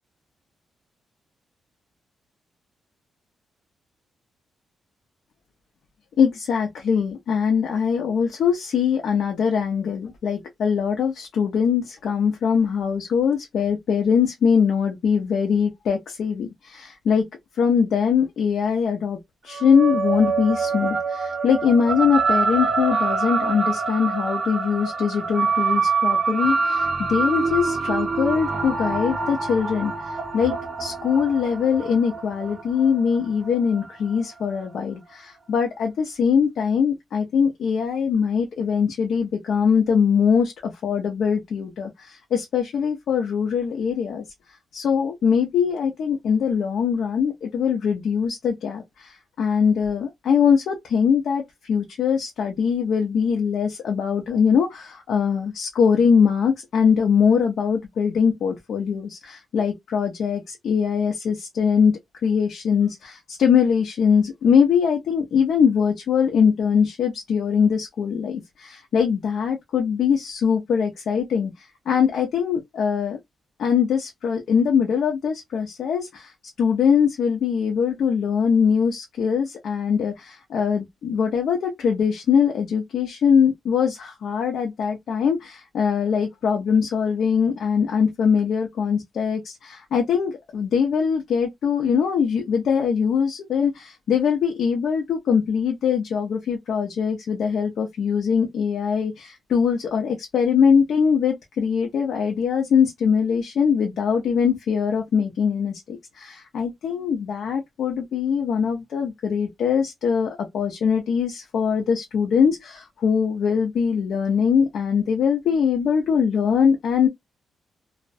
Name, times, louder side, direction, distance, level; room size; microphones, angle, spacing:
voice 1, 6.2-17.2 17.6-19.2 19.4-44.2 44.7-61.9 62.2-73.2 73.6-76.3 76.6-117.1, left 6 dB, 65° left, 0.5 m, -22 dB
sound 1, 19.5-34.2, right 4 dB, 30° right, 0.5 m, -25 dB
2.3 x 2.1 x 2.6 m
wide cardioid pair, 155°, 0 cm